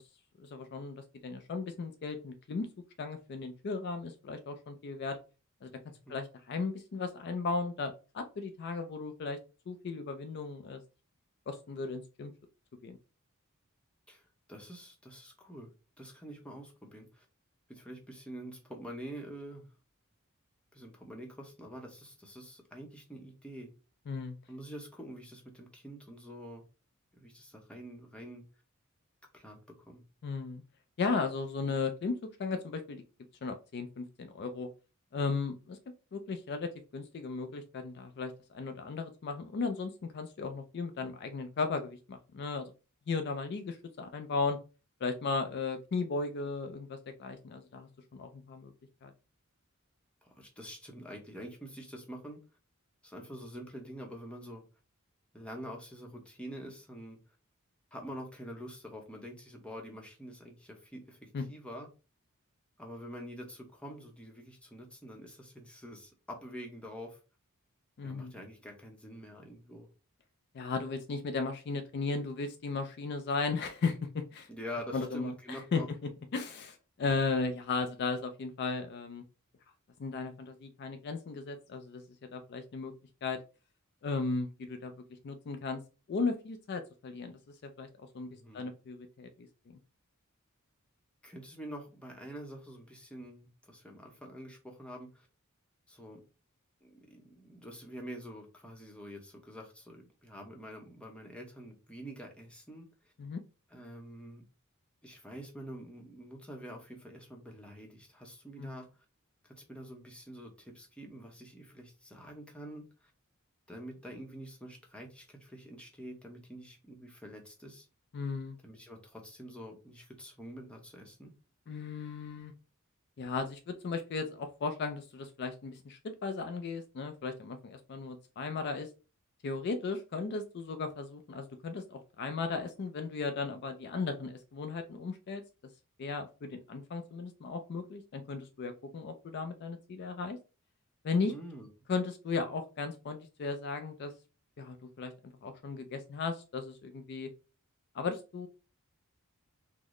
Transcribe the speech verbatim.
ist aber schon das geht dann ja schon 'n bisschen ins Geld. 'Ne Klimmzugstange für den Türrahmen ist vielleicht auch schon viel wert. Also, da kannst du vielleicht daheim 'n bisschen was einbauen. Da grad für die Tage, wo du vielleicht zu viel Überwindung es kosten würde, ins Gym zu zu gehen. Das ist das ist cool. Das kann ich mal ausprobieren. Wird vielleicht bisschen ins Portemonnaie äh, bisschen Portemonnaie kosten, aber das ist das ist eigentlich 'ne Idee. Mhm. Dann muss ich erst gucken, wie ich das mit dem Kind und so wie ich das da rein rein geplant bekomme. Mhm. Ja, also so 'ne Klimmzugstange zum Beispiel, die gibt's schon ab zehn, fünfzehn Euro. Ähm, es gibt wirklich relativ günstige Möglichkeiten, da vielleicht das eine oder andere zu machen. Und ansonsten kannst du ja auch noch viel mit deinem eigenen Körpergewicht machen, ne? Also, hier und da mal Liegestütze einbauen, vielleicht mal, äh, Kniebeuge, irgendwas dergleichen. Also, da hast du schon auch 'n paar Möglichkeiten. Boah, das stimmt eigentlich. Eigentlich müsste ich das machen. Das sind einfach so simple Dinge, aber wenn man so lange aus dieser Routine ist, dann hat man auch keine Lust darauf. Man denkt sich so: „Boah, die Maschine ist eigentlich ja viel Hm. effektiver.“ Aber wenn man nie dazu kommt, so die wirklich zu nutzen, dann ist das ja dieses Abwägen darauf ja, macht Mhm. ja eigentlich gar keinen Sinn mehr irgendwo. Ja, du willst nicht mit der Maschine trainieren, du willst die Maschine sein. Ja, Sagt das man doch stimmt, immer. genau. Äh, ja, also da ist auf jeden Fall, ähm ja, da sind deiner Fantasie keine Grenzen gesetzt. Also, das ist ja da vielleicht 'ne Möglichkeit, ähm, die du da wirklich nutzen kannst, ohne viel Zeit zu verlieren. Das ist ja vielleicht auch so 'n bisschen Mhm. deine Priorität, wie es klingt. Könntest du mir noch bei einer Sache so 'n bisschen, was wir am Anfang angesprochen haben, so hm, du hast wir haben ja so quasi so jetzt so gesagt, so wir haben mit meiner bei meinen Eltern weniger Essen. Mhm. Ähm, ich weiß, meine M Mutter wäre auf jeden Fall erst mal beleidigt. Hast du mir Mhm. da kannst du mir da so 'n bisschen so Tipps geben, was ich ihr vielleicht sagen kann, damit da irgendwie nicht so 'ne Streitigkeit vielleicht entsteht, damit die nicht irgendwie verletzt ist, Mhm. damit ich aber trotzdem so nicht gezwungen bin, da zu essen? Hm, ja, also ich würde zum Beispiel jetzt auch vorschlagen, dass du das vielleicht 'n bisschen schrittweise angehst, ne? Vielleicht am Anfang erst mal nur zweimal da isst. Theoretisch könntest du sogar versuchen also, du könntest auch dreimal da essen, wenn du ja dann aber die anderen Essgewohnheiten umstellst. Das wäre für den Anfang zumindest mal auch möglich. Dann könntest du ja gucken, ob du damit deine Ziele erreichst. Wenn nicht, Hm. könntest du ja auch ganz freundlich zu ihr sagen, dass, ja, du vielleicht einfach auch schon gegessen hast, dass es irgendwie aber dass du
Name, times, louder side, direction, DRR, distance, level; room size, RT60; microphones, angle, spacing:
voice 1, 0.4-2.7 3.0-5.2 5.6-5.7 6.1-9.4 9.7-10.8 11.5-12.3 12.8-13.0 24.1-24.4 30.2-30.6 31.0-32.1 32.4-33.0 33.4-34.7 35.1-35.8 36.1-42.7 43.1-44.6 45.0-48.7 49.0-49.1 61.3-61.4 68.0-68.3 70.5-74.5 74.9-75.8 76.3-79.2 80.0-82.0 82.3-82.9 83.2-83.4 84.0-84.9 85.2-85.8 86.1-87.4 87.8-88.3 88.5-89.3 103.2-103.4 108.6-108.8 118.1-118.6 121.7-122.5 123.2-128.9 129.4-135.4 136.0-140.4 141.0-141.3 141.9-144.1 144.6-145.1 145.4-147.3 147.9-148.5, left 4 dB, 50° left, 7 dB, 0.4 m, -36 dB
voice 2, 14.5-15.7 16.0-17.3 17.7-19.7 20.7-23.7 24.5-26.6 27.1-28.4 29.3-30.0 50.2-52.4 53.0-54.6 55.3-57.2 57.9-61.9 62.8-67.2 68.0-69.9 74.5-75.9 88.3-88.7 91.2-95.3 95.9-96.2 96.8-103.1 103.7-104.4 105.0-108.9 109.4-113.1 113.7-117.9 118.6-121.3 141.3-141.7, equal, 5° left, 1 dB, 0.7 m, -46 dB
3.8 x 2.0 x 3.1 m, 0.32 s
head